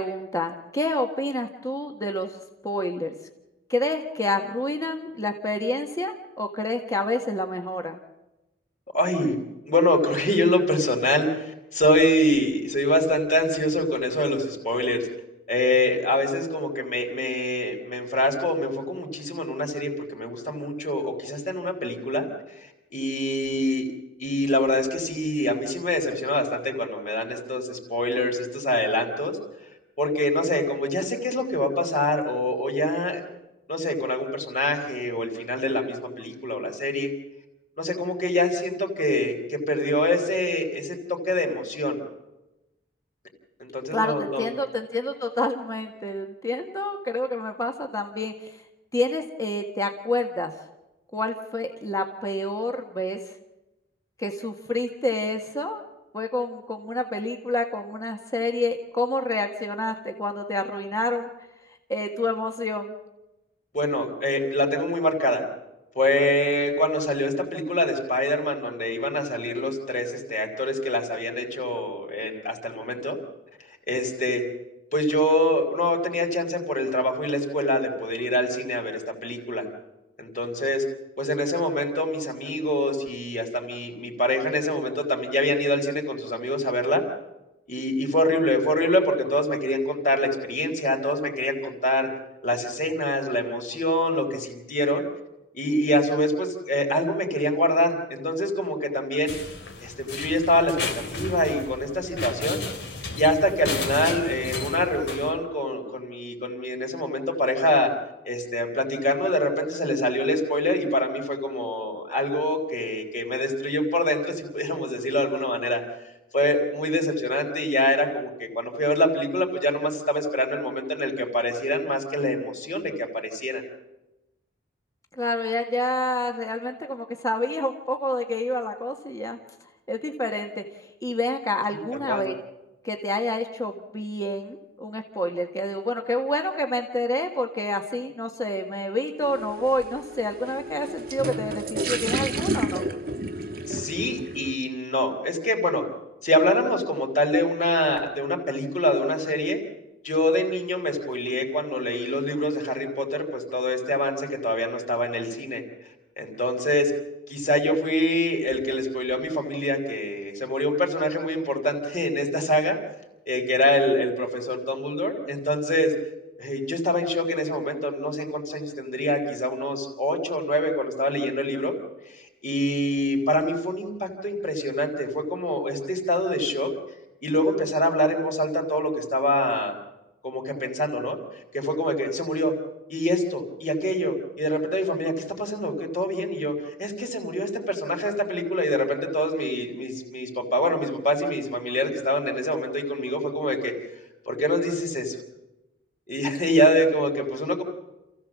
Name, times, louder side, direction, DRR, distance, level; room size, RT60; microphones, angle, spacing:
voice 1, 0.0-2.3 2.6-3.2 3.7-8.0 43.9-48.3 48.9-50.5 51.1-53.2 54.2-55.8 56.1-61.3 61.9-62.9 125.2-129.4 129.9-130.6 131.0-132.3 132.8-142.8, left 1 dB, 20° left, 4 dB, 1.6 m, -28 dB
voice 2, 8.9-9.4 9.6-15.1 15.5-22.2 22.9-23.9 24.2-29.4 30.0-33.3 33.7-37.1 37.8-42.0 43.6-44.5 63.7-65.4 66.0-73.2 73.9-74.4 74.9-79.7 80.2-80.8 81.2-87.0 87.7-92.1 92.4-95.0 95.5-99.3 99.8-102.6 103.1-107.9 108.2-115.8 116.3-123.6 132.1-132.3 143.7-145.8 146.2-149.6 150.0-155.6 156.2-156.9 157.3-162.8 163.3-165.9 166.4-171.7 172.4-176.7 177.2-179.7 180.2-181.2 181.5-182.5 182.9-193.7 194.3-195.2 196.1-197.6, left 1 dB, 45° left, 3 dB, 4.0 m, -25 dB
sound 1, 99.3-105.3, left 3 dB, 80° left, 3.3 m, -33 dB
sound 2, 139.2-144.6, right 2 dB, 55° right, 1.3 m, -31 dB
27.5 x 15.5 x 7.4 m, 0.96 s
head